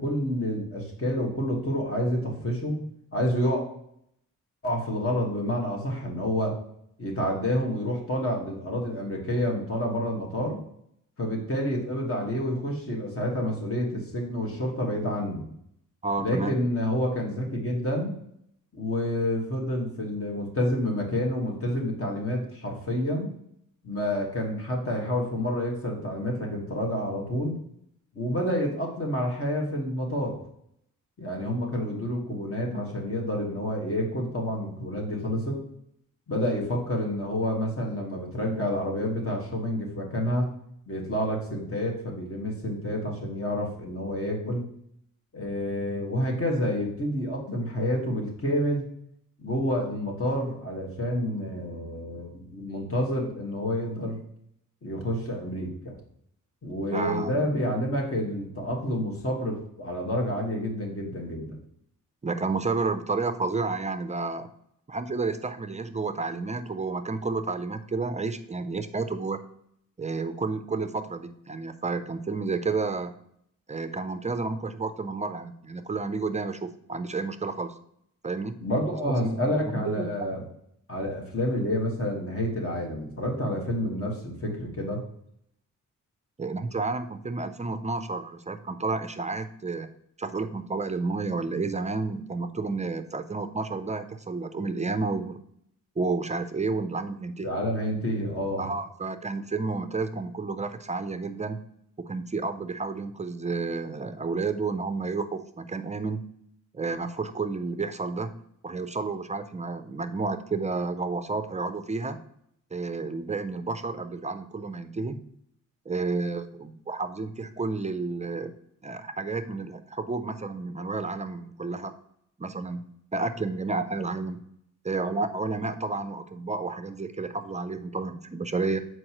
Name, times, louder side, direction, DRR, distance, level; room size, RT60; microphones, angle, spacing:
voice 1, 0.0-2.8 3.1-3.6 4.6-6.6 7.0-10.6 11.2-15.4 16.2-18.2 18.7-23.3 23.8-27.6 28.1-30.4 31.2-35.6 36.3-40.5 40.9-44.6 45.3-48.8 49.4-54.2 54.8-55.9 56.6-61.6 78.6-80.4 80.9-85.0 97.4-98.6, left 1 dB, 45° left, 0 dB, 1.5 m, -29 dB
voice 2, 16.0-16.6 56.9-57.5 62.2-64.5 64.9-69.4 70.0-73.1 73.7-77.7 78.2-78.5 79.1-80.1 86.4-89.9 90.2-95.4 96.0-97.5 98.6-101.6 102.1-106.2 106.7-108.4 108.6-112.2 112.7-115.2 115.9-118.5 118.8-121.9 122.4-124.4 124.8-128.8, right 3 dB, 20° right, 10 dB, 0.4 m, -31 dB
7.6 x 4.6 x 3.0 m, 0.71 s
wide cardioid pair, 105°, 32 cm